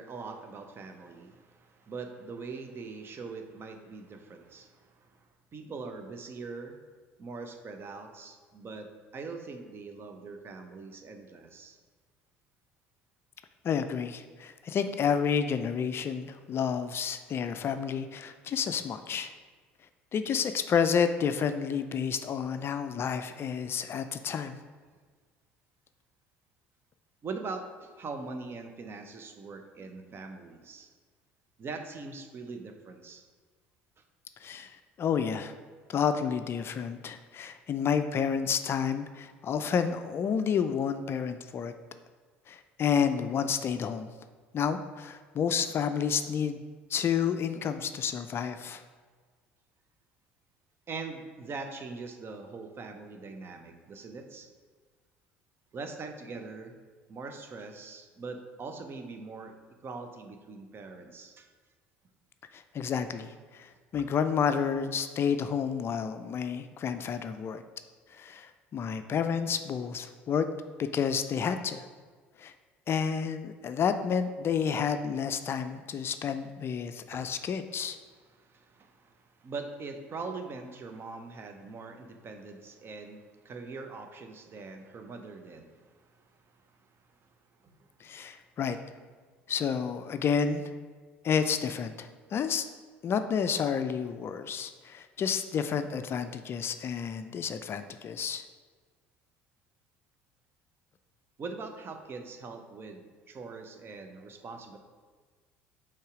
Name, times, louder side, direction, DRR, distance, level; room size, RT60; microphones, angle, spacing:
voice 1, 0.0-6.8 7.2-11.8 27.2-30.9 31.6-33.3 50.9-54.5 55.7-56.7 57.1-59.6 59.8-61.5 77.1-77.2 78.4-87.3 87.6-87.8 88.0-88.1 101.4-104.8, right 4 dB, 35° right, 6 dB, 0.7 m, -42 dB
voice 2, 13.6-19.3 20.1-24.6 34.4-35.5 35.9-41.7 42.5-44.1 44.5-46.6 46.9-48.8 62.5-67.6 68.1-70.5 70.8-71.8 72.4-72.5 72.9-78.0 88.0-88.8 89.5-90.6 91.2-92.6 93.0-98.4, left 7 dB, 40° left, 9 dB, 0.4 m, -30 dB
5.4 x 3.5 x 4.9 m, 1.5 s
figure-of-eight pair, 60°, 6 cm